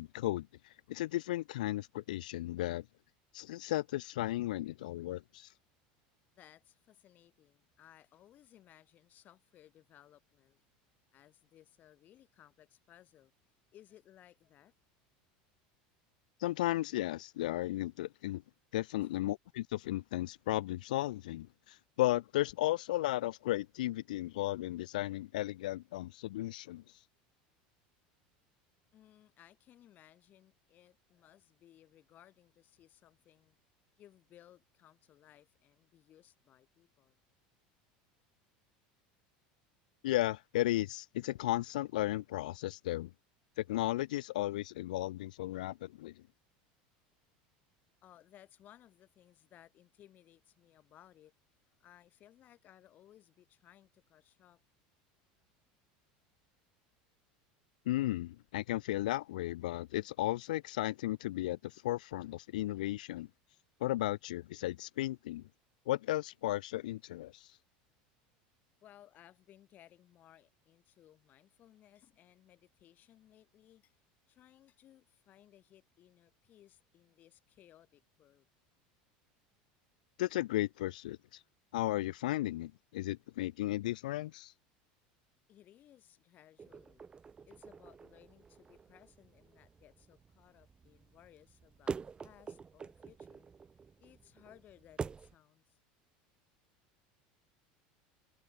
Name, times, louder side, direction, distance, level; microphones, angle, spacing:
voice 1, 0.0-2.8 3.3-5.5 16.4-18.4 18.7-19.4 19.7-26.8 40.0-43.1 43.6-46.1 57.9-63.3 63.8-65.4 65.9-67.5 80.2-81.4 81.7-84.5, left 16 dB, 85° left, 0.7 m, -35 dB
voice 2, 6.3-10.6 11.1-13.3 13.7-14.7 19.0-19.2 28.9-33.6 34.0-37.2 48.0-51.3 51.8-54.6 68.8-78.5 85.5-87.1 87.4-93.5 94.0-95.8, left 12 dB, 45° left, 6.4 m, -62 dB
sound 1, 86.6-95.4, right 5 dB, 20° right, 1.6 m, -47 dB
supercardioid pair, 110°, 4 cm